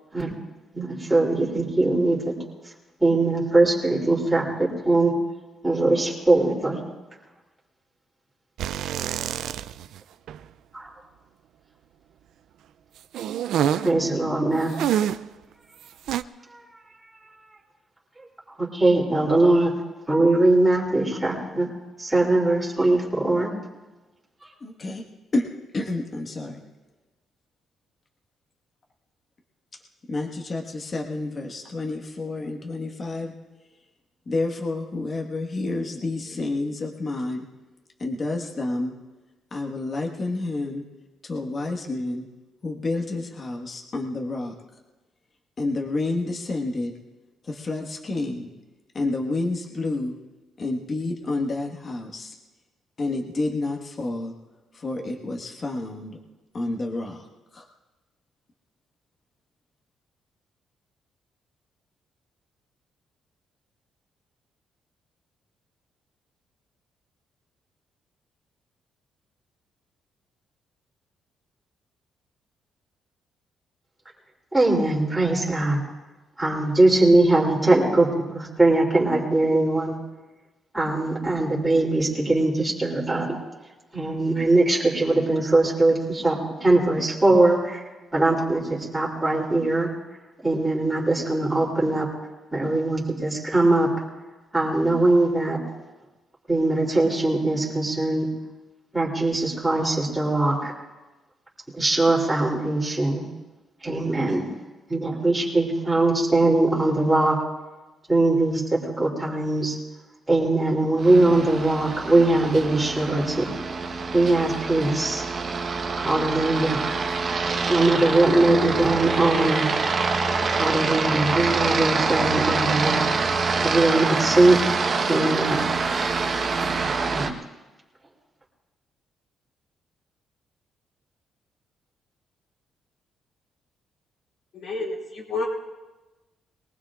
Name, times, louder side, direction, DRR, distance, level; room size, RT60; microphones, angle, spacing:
voice 1, 0.7-2.4 3.0-5.1 5.6-6.8 10.7-10.9 13.8-14.7 16.5-16.6 18.6-19.7 20.1-21.7 22.0-23.5 74.5-75.8 76.4-79.9 80.7-83.3 83.9-87.8 88.1-89.9 90.4-92.1 92.5-93.9 94.5-95.6 96.5-98.3 98.9-100.7 101.7-103.2 103.8-104.5 104.9-107.4 108.1-109.8 110.3-113.5 114.1-115.2 116.0-116.8 117.7-119.7 120.5-123.1 123.6-124.6 125.1-125.6 126.6-127.4, right 2 dB, 10° right, -4 dB, 3.2 m, -21 dB
sound 1, 8.6-10.0 10.3-10.4 13.1-14.0 14.7-15.3 16.1-16.2, right 10 dB, 80° right, 0.4 m, -26 dB
voice 2, 24.6-25.0 25.3-25.4 25.7-26.6 30.1-33.3 34.2-37.5 38.0-38.9 39.5-40.8 41.2-42.3 42.6-44.6 45.6-46.9 47.4-48.5 48.9-50.2 50.6-52.4 53.0-54.3 54.7-56.2 56.5-57.2 57.5-57.6, left 2 dB, 35° left, 1 dB, 1.5 m, -29 dB
Aircraft, 111.0-127.3, right 4 dB, 45° right, 1.2 m, -25 dB
voice 3, 134.5-135.4, left 3 dB, 70° left, -8 dB, 3.1 m, -30 dB
23.0 x 19.0 x 2.5 m, 1.2 s
cardioid pair, 115°, 0 cm